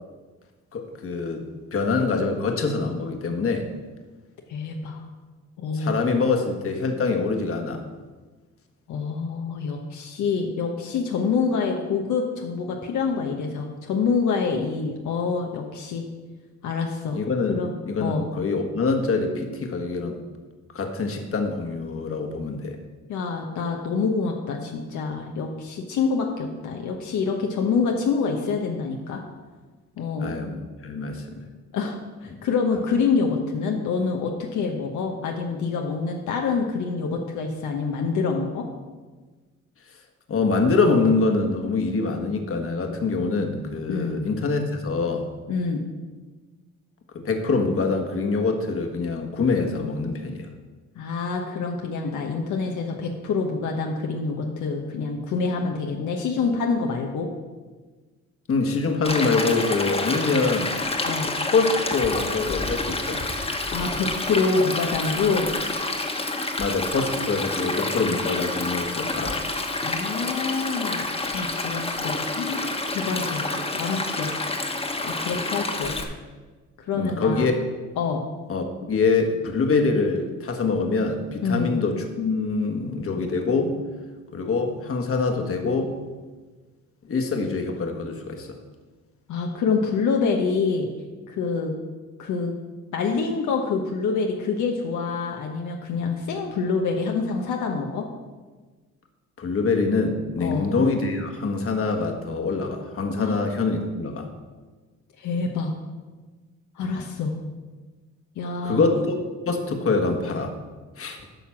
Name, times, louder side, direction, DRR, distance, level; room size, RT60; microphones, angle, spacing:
voice 1, 0.7-1.4 1.7-3.7 5.7-7.8 17.1-20.2 20.7-22.8 30.2-31.4 40.3-45.3 47.1-50.5 58.5-60.7 61.5-63.2 66.6-69.4 76.9-77.5 78.5-83.7 84.3-85.9 87.0-88.6 99.4-104.3 106.8-106.9 108.6-109.1 109.5-110.5 111.0-111.2, left 4 dB, 50° left, 4 dB, 1.4 m, -24 dB
voice 2, 4.5-5.0 5.6-6.0 8.9-16.0 16.6-17.2 17.5-17.7 18.0-18.3 23.1-29.2 30.0-30.3 31.7-38.7 43.9-44.2 45.5-45.8 50.9-57.3 61.0-61.3 63.7-65.5 69.8-71.1 71.3-74.3 75.0-75.9 76.9-77.5 78.0-78.3 81.4-81.8 89.3-90.9 91.3-91.7 92.2-92.5 92.9-98.1 100.4-100.7 103.2-103.4 105.2-105.7 106.8-107.3 108.4-108.8, left 4 dB, 75° left, 1 dB, 1.0 m, -26 dB
Stream, 59.0-76.0, left 2 dB, 20° left, 1.2 m, -28 dB
9.3 x 5.8 x 5.8 m, 1.3 s
cardioid pair, 90°, 30 cm